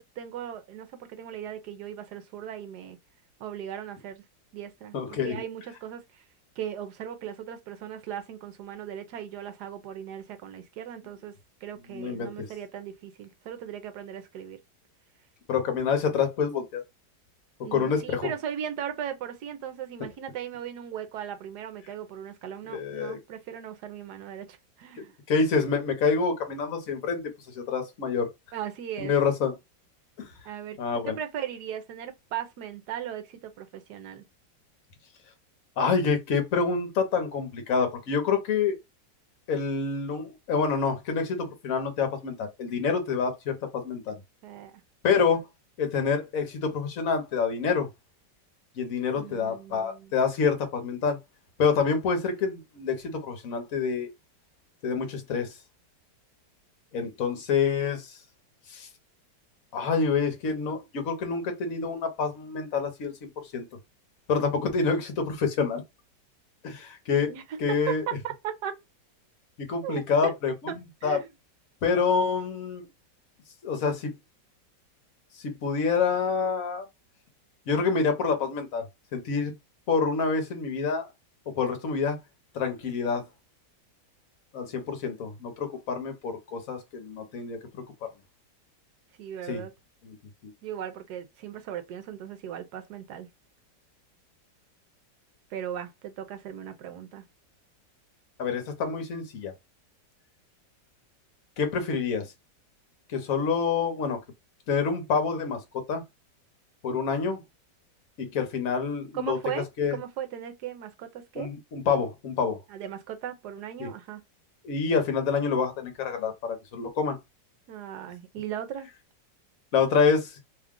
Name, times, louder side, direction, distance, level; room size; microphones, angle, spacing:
voice 1, 0.0-3.0 3.4-4.2 4.5-6.2 6.6-11.3 11.6-14.6 17.6-25.1 28.5-29.1 30.4-30.8 31.0-34.2 44.4-44.7 49.1-50.1 67.3-68.8 69.8-70.3 70.7-71.3 89.2-89.7 90.6-93.3 95.5-97.2 109.1-111.5 112.7-114.2 117.7-118.9, right 9 dB, 70° right, 1.2 m, -37 dB
voice 2, 4.9-5.3 11.9-12.5 15.5-16.8 17.7-18.3 22.7-23.2 25.0-27.2 27.5-28.3 29.0-29.5 30.2-30.3 30.8-31.2 35.8-38.8 39.5-44.2 45.0-45.4 45.8-47.9 48.8-51.2 51.6-54.1 54.8-55.5 56.9-58.2 58.7-58.9 59.7-63.7 64.3-65.8 66.6-67.3 67.6-68.0 69.6-70.7 71.0-71.2 71.8-72.8 73.6-74.1 75.4-76.9 77.7-78.8 79.1-79.5 79.9-81.1 81.6-82.2 82.5-83.2 84.5-87.6 89.5-89.6 90.0-90.2 90.4-90.5 98.4-99.5 101.6-102.3 103.1-104.2 104.7-106.0 106.8-107.4 108.2-109.9 111.4-112.6 113.8-113.9 114.6-117.2 119.7-120.4, left 5 dB, 55° left, 1.3 m, -27 dB
3.2 x 2.3 x 3.6 m
omnidirectional pair, 1.9 m